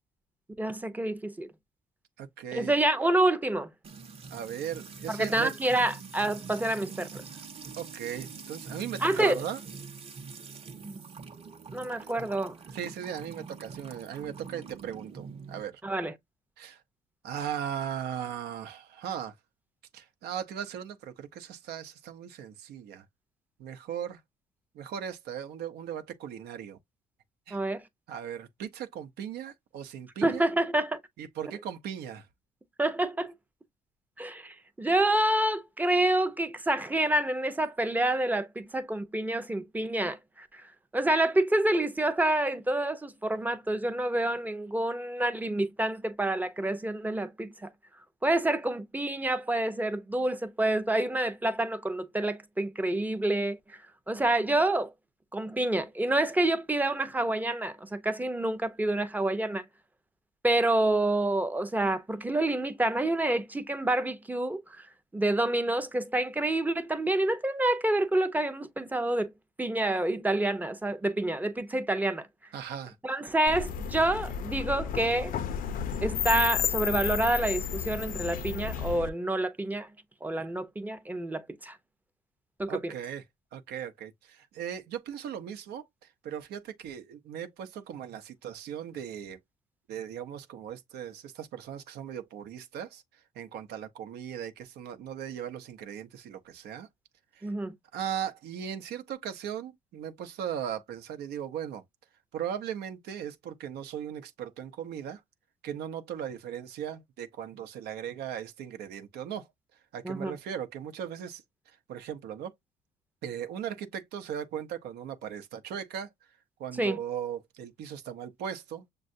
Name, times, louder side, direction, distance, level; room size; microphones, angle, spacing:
voice 1, 0.6-1.5 2.5-3.7 5.1-7.2 9.0-9.4 10.8-11.0 11.7-12.6 15.8-16.1 27.5-27.8 30.2-31.0 32.8-33.3 34.2-40.6 40.9-47.7 48.2-53.6 54.1-54.9 55.3-59.6 60.4-64.6 65.1-69.3 69.6-72.3 73.0-75.3 76.0-79.9 80.2-81.8 82.6-82.9 97.4-97.7 110.0-110.4 116.8-117.0, right 1 dB, 10° right, 0.6 m, -28 dB
voice 2, 2.2-2.8 4.3-5.5 7.7-9.6 12.7-15.8 16.6-16.8 17.2-19.3 19.9-23.1 23.6-24.2 24.7-26.8 27.5-27.6 28.1-30.4 31.2-32.3 72.5-73.0 82.7-83.2 83.5-85.9 86.2-89.4 89.9-93.0 93.4-96.9 97.3-97.5 97.9-101.8 102.3-105.2 105.6-109.5 109.9-111.4 111.9-112.5 113.2-116.1 116.6-118.8, right 9 dB, 75° right, 0.8 m, -38 dB
Music / Water tap faucet / Trickle dribble, 3.8-15.6, right 5 dB, 35° right, 0.8 m, -44 dB
sound 1, 73.5-79.1, left 8 dB, 55° left, 0.5 m, -32 dB
6.5 x 2.3 x 2.6 m
cardioid pair, 110°, 17 cm